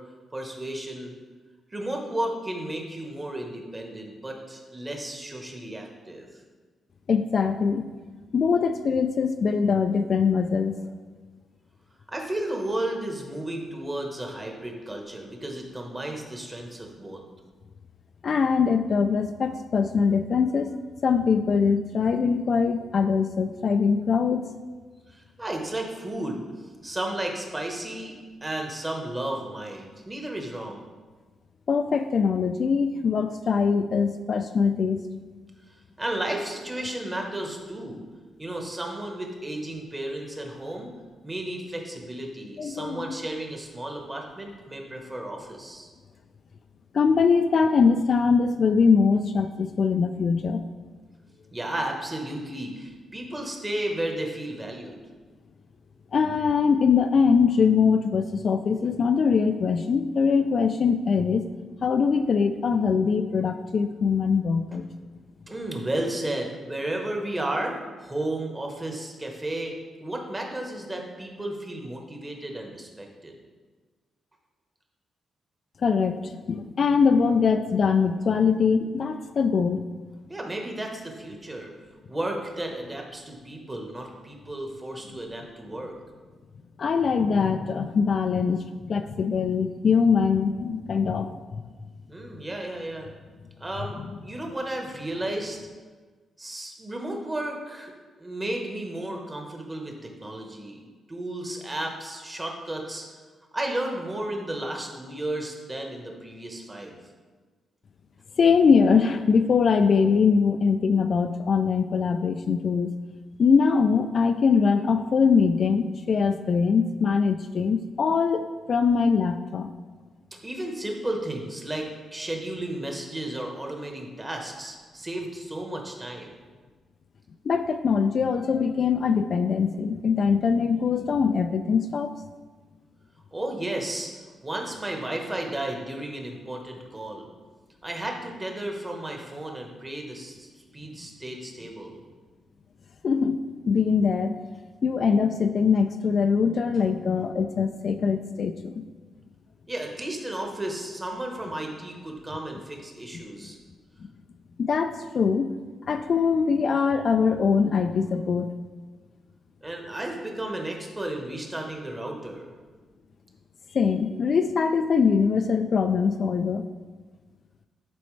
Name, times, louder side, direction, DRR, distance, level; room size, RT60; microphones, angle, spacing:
voice 1, 0.3-1.1 1.7-6.3 12.1-17.2 25.1-26.4 26.8-30.8 36.0-38.0 38.4-40.9 41.2-45.9 51.5-55.0 65.5-73.3 80.3-81.7 82.1-86.0 92.1-93.1 93.6-95.6 96.4-97.9 98.2-100.8 101.1-103.0 103.5-106.9 120.4-126.3 133.3-134.1 134.4-137.3 137.8-142.0 149.7-153.6 159.6-162.5, right 1 dB, 15° right, 1 dB, 1.1 m, -33 dB
voice 2, 7.1-7.9 8.3-10.8 18.2-20.8 21.0-24.4 31.7-35.0 42.6-43.1 46.9-50.7 56.1-61.5 61.8-64.9 75.8-79.8 86.8-91.6 94.0-94.1 108.4-112.9 113.4-119.7 127.4-132.1 143.0-143.4 143.7-144.4 144.8-148.8 153.1-153.2 154.6-155.5 155.9-158.5 163.7-166.7, left 5 dB, 45° left, 8 dB, 0.3 m, -22 dB
11.0 x 4.4 x 3.2 m, 1.4 s
cardioid pair, 125°, 0 cm